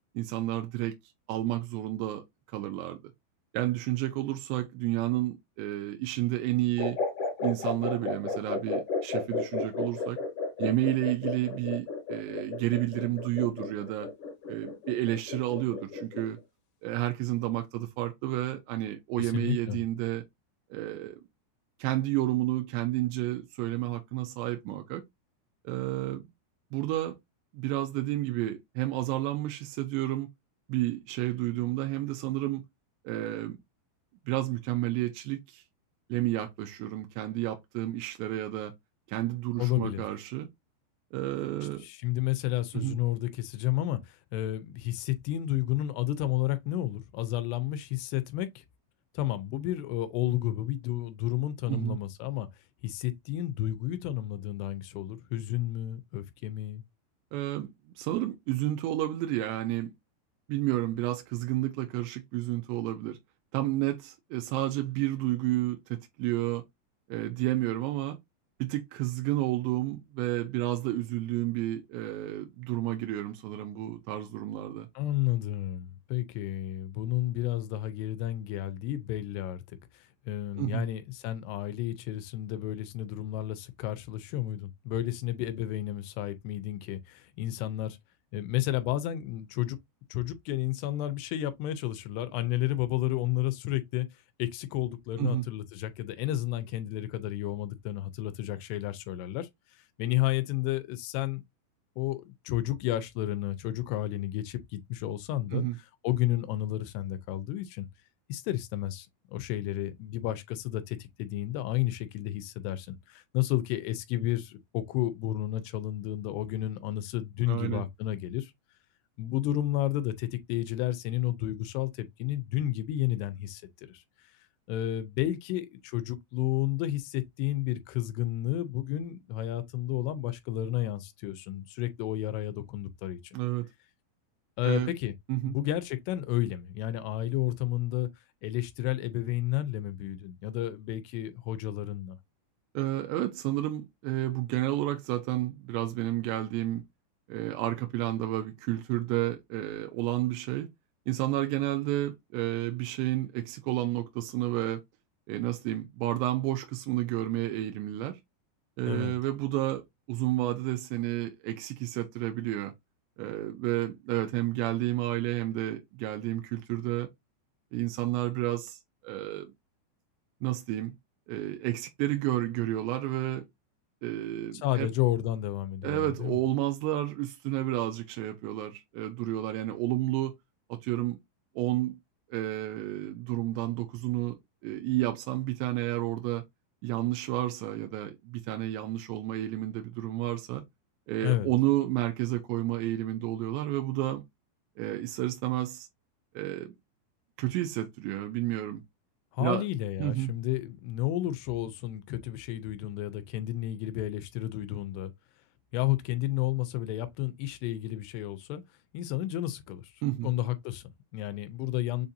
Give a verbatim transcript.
İnsanlar direkt almak zorunda kalırlardı. Yani, düşünecek olursak dünyanın, eee, işinde en iyi insanları bile mesela bir şefi düşünecek olursak yemeğiyle ilgili bir, eee, geri bildirim duyuyordur ya da, eee, bir eleştiri alıyordur. Çünkü, eee, herkesin damak tadı farklı ve, hani, o yemeği Kesinlikle. yediğinde, eee, kendi yorumunu kendince söyleme hakkına sahip muhakkak. Eee, burada biraz dediğim gibi hem azarlanmış hissediyorum bir şey duyduğumda hem de sanırım, eee, biraz mükemmeliyetçilikle mi yaklaşıyorum kendi yaptığım işlere ya da kendi duruşuma Olabilir. karşı? Eee Ş şimdi mesela Hı hı. sözünü orada keseceğim ama, eee, hissettiğin duygunun adı tam olarak ne olur? Azarlanmış hissetmek tamam, bu bir, eee, olgu, bu bir du durumun Hı hı. tanımlaması ama hissettiğin duyguyu tanımladığında hangisi olur? Hüzün mü, öfke mi? Eee, sanırım üzüntü olabilir ya, hani, bilmiyorum biraz kızgınlıkla karışık bir üzüntü olabilir. Tam net, eee, sadece bir duyguyu tetikliyor, eee, diyemiyorum ama bir tık kızgın olduğum ve biraz da üzüldüğüm bir, eee, duruma giriyorum sanırım bu tarz durumlarda. Anladım. Peki, bunun biraz daha geriden geldiği belli artık. Hı Emm, hı. yani, sen aile içerisinde böylesine durumlarla sık karşılaşıyor muydun? Böylesine bir ebeveyne mi sahip miydin ki insanlar, eee, mesela bazen çocuk çocukken insanlar bir şey yapmaya çalışırlar. Anneleri, babaları onlara sürekli eksik Hı olduklarını hı. hatırlatacak ya da en azından kendileri kadar iyi olmadıklarını hatırlatacak şeyler söylerler ve nihayetinde, eee, sen o çocuk yaşlarını, çocuk hâlini geçip gitmiş olsan Hı da hı. o günün anıları sende kaldığı için ister istemez o şeyleri bir başkası da tetiklediğinde aynı şekilde hissedersin. Nasıl ki eski bir koku burnuna çalındığında o günün anısı dün gibi Aynen. aklına gelir. Bu durumlarda da tetikleyiciler senin o duygusal tepkini dün gibi yeniden hissettirir. Eee, belki çocukluğunda hissettiğin bir kızgınlığı bugün hayatında olan başkalarına yansıtıyorsun sürekli o yaraya dokundukları için. Evet. Eee, Eee peki, Hı hı. bu gerçekten öyle mi? Yani aile ortamında eleştirel ebeveynlerle mi büyüdün ya da belki hocalarınla? Eee, evet, sanırım, eee, bu genel olarak zaten biraz benim geldiğim, eee, arka planda ve bir kültürde, eee, olan bir şey. İnsanlar genelde, eee, bir şeyin eksik olan noktasını ve, eee, nasıl diyeyim, bardağın boş kısmını görmeye eğilimliler, eee, Evet. ve bu da uzun vadede seni eksik hissettirebiliyor. Eee, ve evet, hem geldiğim aile hem de geldiğim kültürde insanlar biraz, eee nasıl diyeyim, eee, eksikleri gör görüyorlar ve, eee, hep Sadece oradan devam ediyorlar, Evet, değil mi? olmazlar üstüne birazcık şey yapıyorlar, eee, duruyorlar. Yani olumlu, atıyorum on, eee, durumdan dokuzunu eee, iyi yapsam bir tane eğer orada yanlış varsa ya da bir tane yanlış olma eğiliminde bir durum varsa, eee, Evet. onu merkeze koyma eğiliminde oluyorlar ve bu da, eee, ister istemez, eee, kötü hissettiriyor, bilmiyorum. Ya Hâliyle Hı ya, hı. şimdi ne olursa olsun kötü bir şey duyduğunda ya da kendinle ilgili bir eleştiri duyduğunda yahut kendinle olmasa bile yaptığın işle ilgili bir şey olsa insanın canı Hı sıkılır. Bu hı. konuda haklısın. Yani burada yan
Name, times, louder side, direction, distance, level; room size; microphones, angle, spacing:
voice 1, 0.2-1.0 1.3-2.2 2.5-3.1 3.5-7.0 7.4-10.2 10.6-14.1 14.5-16.4 16.8-20.2 20.7-21.2 21.8-25.0 25.6-26.2 26.7-27.1 27.5-30.3 30.7-32.6 33.0-33.6 34.3-35.6 36.1-38.7 39.1-40.5 41.1-41.9 42.7-43.0 51.7-52.0 57.3-57.7 58.0-59.9 60.5-63.2 63.5-66.6 67.1-68.2 68.6-74.9 80.6-80.8 95.2-95.5 105.5-105.8 117.5-117.8 133.3-133.7 134.6-134.9 135.3-135.6 142.8-146.8 147.3-150.7 151.1-154.8 155.3-158.2 158.8-159.8 160.1-162.7 163.2-167.1 167.7-169.5 170.4-170.9 171.3-173.5 174.0-174.9 175.8-180.3 180.7-181.2 181.6-182.0 182.3-186.4 186.8-190.6 191.1-194.2 194.8-195.9 196.4-196.8 197.4-198.8 199.4-199.6 200.0-200.3 210.0-210.3, right 16 dB, 80° right, 2.8 m, -31 dB
sound 1, 6.8-16.4, left 3 dB, 65° left, 2.3 m, -33 dB
voice 2, 19.2-19.8 39.6-40.0 41.8-48.6 49.1-52.5 52.8-56.8 75.0-79.6 79.9-88.0 88.3-89.8 90.1-94.1 94.4-99.5 100.0-101.4 102.0-105.7 106.0-107.9 108.3-118.5 119.2-123.6 123.9-124.0 124.7-133.4 134.6-135.1 135.4-138.1 138.4-142.2 158.9-159.1 174.6-176.4 191.2-191.5 199.3-205.1 205.7-208.6 208.9-209.9 210.2-212.1, left 14 dB, 80° left, 2.6 m, -31 dB
7.0 x 2.6 x 2.6 m
omnidirectional pair, 5.0 m